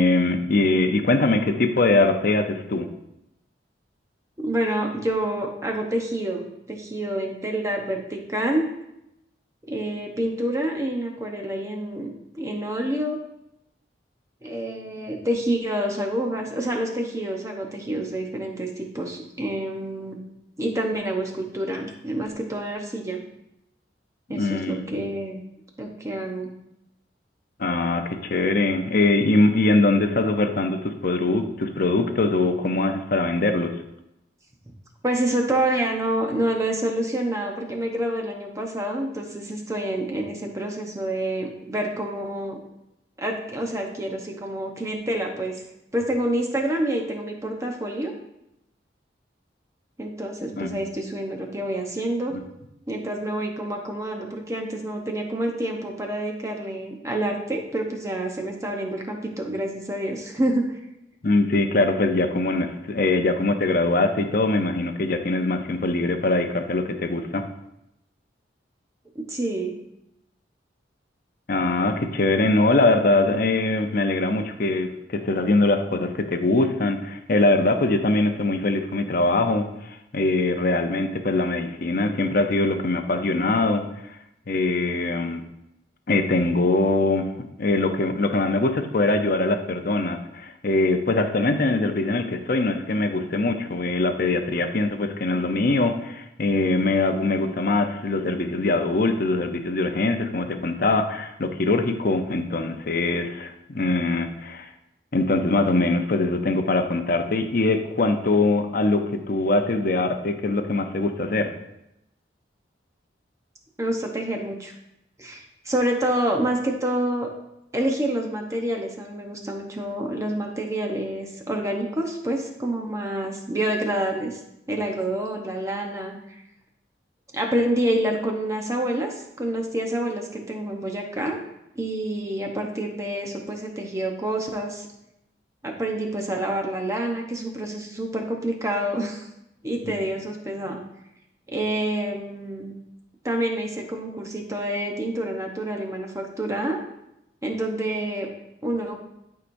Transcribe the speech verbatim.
Y, y cuéntame, ¿qué tipo de arte haces tú? Bueno, yo hago tejido, tejido de telar vertical, eh, pintura en acuarela y en, en óleo, eh, tejidos, agujas, o sea, los tejidos, hago tejidos de diferentes tipos. Em, y también hago escultura, eh, más que todo en arcilla. Eso es lo Mm, que, lo que hago. ah, qué chévere. Eh, ¿y, y en dónde estás ofertando tus, produ- tus productos o cómo haces para venderlos? Pues eso todavía no, no lo he solucionado porque me gradué el año pasado, entonces estoy en, en ese proceso de ver cómo, ad- o sea, quiero así como clientela, pues, pues tengo un Instagram y ahí tengo mi portafolio, entonces pues ahí estoy subiendo lo que voy haciendo, mientras me voy como acomodando, porque antes no tenía como el tiempo para dedicarle al arte, pero pues ya se me está abriendo el campito, gracias a Dios. Mm, sí, claro, pues ya como, no es- eh, ya como te graduaste y todo, me imagino que ya tienes más tiempo libre para dedicarte a lo que te gusta. Sí, Ah, qué chévere, no, la verdad eh, me alegra mucho que, que estés haciendo las cosas que te gustan. Eh, la verdad, pues yo también estoy muy feliz con mi trabajo. Eh, realmente, pues la medicina siempre ha sido lo que me ha apasionado. Eh, eh, tengo, eh, lo que, lo que más me gusta es poder ayudar a las personas. Eh, pues actualmente en el servicio en el que estoy no es que me guste mucho. Eh, la pediatría pienso pues que no es lo mío. Eh, me, me gusta más los servicios de adultos, los servicios de urgencias, como te contaba, lo quirúrgico, entonces, mm, entonces más o menos pues eso tengo para contarte. Y de cuanto a lo que tú haces de arte, ¿qué es lo que más te gusta hacer? me gusta tejer mucho. Sobre todo, más que todo, elegir los materiales. A mí me gustan mucho los materiales orgánicos, pues como más biodegradables. El algodón, la lana. Aprendí a hilar con unas abuelas, con unas tías abuelas que tengo en Boyacá. Y a partir de eso, pues he tejido cosas. Aprendí pues a lavar la lana, que es un proceso súper complicado y tedioso, es pesado. Em, También me hice como un cursito de tintura natural y manufacturada, en donde uno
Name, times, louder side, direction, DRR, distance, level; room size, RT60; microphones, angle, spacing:
voice 1, 0.0-2.9 24.3-24.9 27.6-33.7 50.5-50.8 52.3-52.4 61.2-67.4 71.5-79.7 80.1-83.8 84.5-85.4 86.1-104.7 105.1-111.5, left 2 dB, 55° left, 6 dB, 0.7 m, -22 dB
voice 2, 4.4-8.7 9.7-13.2 14.4-20.2 20.6-23.2 24.3-25.4 25.8-26.5 35.0-42.6 43.2-45.6 45.9-48.1 50.0-52.4 52.9-60.8 69.1-69.7 113.8-114.7 115.2-117.3 117.7-124.4 124.7-126.2 127.3-131.4 131.7-134.9 135.6-139.3 139.6-140.8 141.5-142.7 143.2-146.8 147.4-148.3 148.6-149.0, right 1 dB, 15° right, 1 dB, 0.9 m, -27 dB
11.5 x 4.7 x 2.6 m, 0.85 s
head